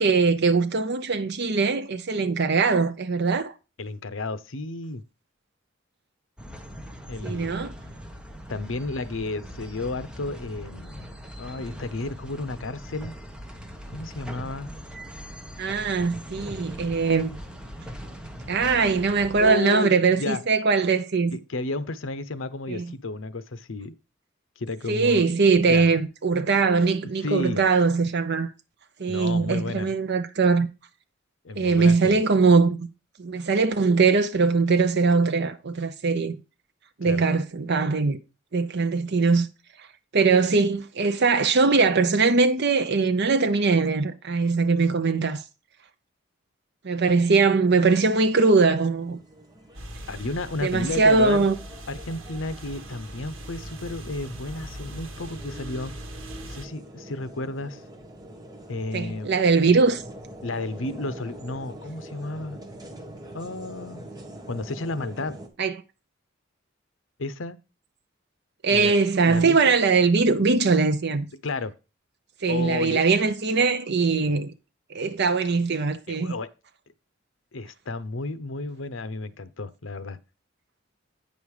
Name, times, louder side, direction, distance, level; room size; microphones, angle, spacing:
voice 1, 0.0-3.5 7.2-7.7 15.6-17.4 18.5-21.4 22.7-22.9 24.9-28.5 29.0-30.7 31.5-32.9 33.2-36.4 37.0-38.2 38.5-39.5 40.1-45.4 46.8-49.2 50.6-51.5 58.9-60.0 65.6-65.7 68.6-71.3 72.4-74.5 74.9-76.3, right 4 dB, 55° right, 0.7 m, -21 dB
voice 2, 3.8-5.0 7.1-7.5 8.5-13.1 13.9-14.7 19.4-20.4 21.3-24.0 24.6-25.3 25.7-25.9 27.2-27.6 29.1-29.9 31.4-32.2 37.0-37.2 50.1-51.4 51.9-55.9 56.4-57.8 58.7-59.3 60.4-62.6 63.3-64.0 64.5-65.4 67.2-67.6 68.7-68.9 69.2-69.8 71.4-71.7 72.5-73.0 76.1-76.5 77.5-80.2, left 2 dB, 70° left, 0.8 m, -32 dB
sound 1, 6.4-19.6, equal, 5° right, 1.2 m, -40 dB
sound 2, 47.8-65.5, right 1 dB, 20° right, 1.4 m, -44 dB
sound 3, 49.7-56.7, right 1 dB, 85° right, 1.4 m, -41 dB
9.3 x 5.3 x 4.8 m
head